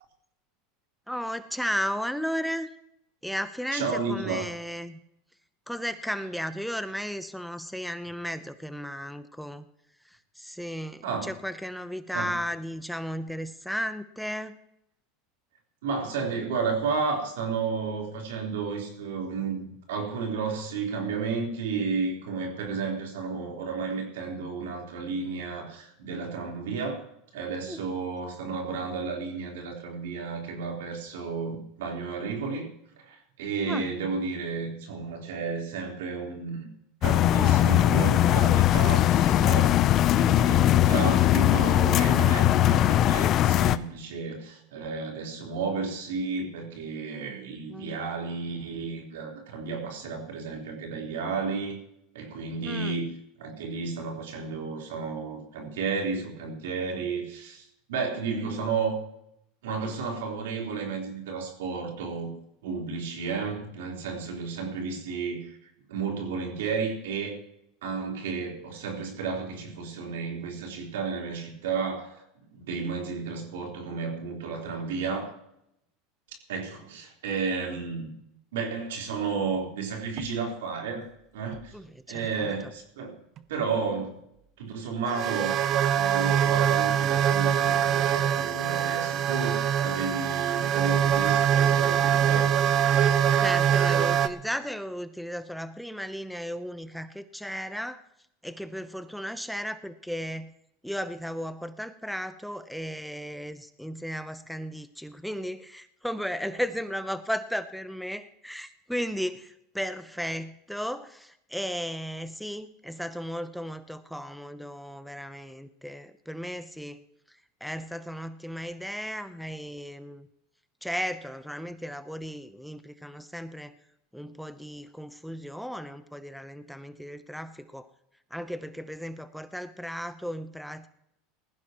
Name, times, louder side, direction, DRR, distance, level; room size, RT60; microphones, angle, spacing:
voice 1, 1.1-2.7 3.2-5.0 5.7-9.7 10.0-14.6 27.7-27.8 33.6-33.9 47.7-48.0 52.6-53.0 81.7-82.5 93.4-98.0 98.4-100.5 100.8-117.0 117.3-120.3 120.8-123.7 124.1-127.9 128.3-130.9, equal, ahead, 10 dB, 0.8 m, -35 dB
voice 2, 3.7-4.4 11.0-11.3 12.1-12.3 15.8-27.0 27.3-32.7 33.0-36.7 37.0-51.8 52.1-53.1 53.4-59.0 59.6-62.3 62.6-65.6 65.9-67.4 67.8-72.2 72.5-75.3 76.5-78.1 78.5-81.1 81.3-81.8 82.1-83.2 83.5-84.1 84.6-85.5 85.9-92.7, right 5 dB, 85° right, 0 dB, 4.0 m, -32 dB
sound 1, 37.0-43.8, left 13 dB, 45° left, 0.6 m, -20 dB
sound 2, 80.2-80.3 81.5-81.6 82.2-82.3 83.4-83.5 85.1-94.3, right 9 dB, 45° right, 0.9 m, -23 dB
20.0 x 15.0 x 3.1 m, 0.78 s
supercardioid pair, 105°, 0 cm